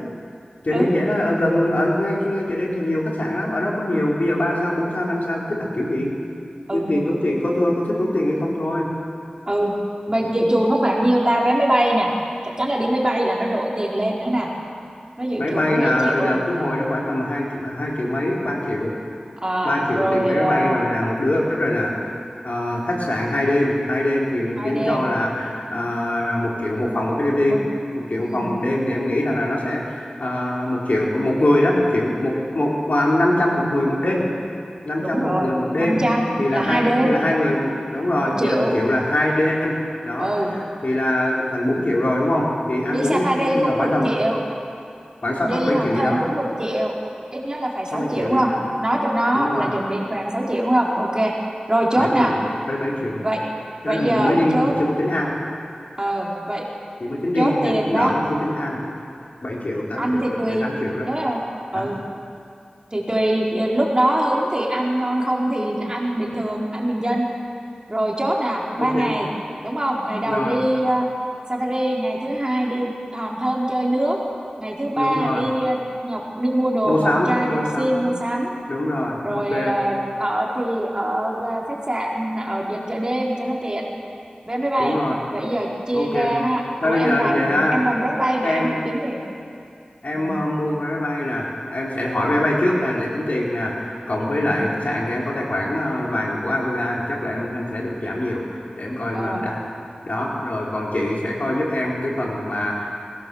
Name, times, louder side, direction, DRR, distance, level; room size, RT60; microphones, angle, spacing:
voice 1, 0.6-6.1 6.7-8.8 15.4-18.9 19.6-22.1 22.4-27.6 27.9-34.3 34.8-36.0 36.4-39.7 40.0-44.1 45.2-46.2 47.9-48.6 49.3-49.7 52.0-52.4 52.7-53.2 53.8-55.3 57.0-58.8 59.4-60.3 60.6-61.1 61.7-61.9 68.8-69.2 70.2-70.6 74.9-75.4 76.9-78.1 78.7-79.7 84.8-85.2 85.9-86.4 86.8-87.8 88.4-88.8 90.0-99.5 100.0-102.9, left 1 dB, 65° left, -3 dB, 4.6 m, -23 dB
voice 2, 10.1-12.1 12.4-14.5 15.2-16.4 19.4-20.8 24.6-25.1 27.5-27.6 28.2-28.5 35.0-37.2 38.2-38.7 40.2-40.5 42.9-44.4 45.5-46.9 47.3-48.5 48.8-51.3 51.7-52.3 53.2-53.4 53.8-54.7 56.0-56.6 57.4-58.1 60.0-60.7 61.0-61.4 61.7-62.0 62.9-67.3 67.9-69.3 69.6-71.1 71.5-74.2 74.6-75.8 76.0-78.5 79.2-83.8 84.5-85.0 85.3-89.2 90.1-90.3 94.3-94.6 99.1-99.5, right 1 dB, 30° right, -2 dB, 4.2 m, -23 dB
21.5 x 18.0 x 7.1 m, 2.5 s
wide cardioid pair, 45°, 3 cm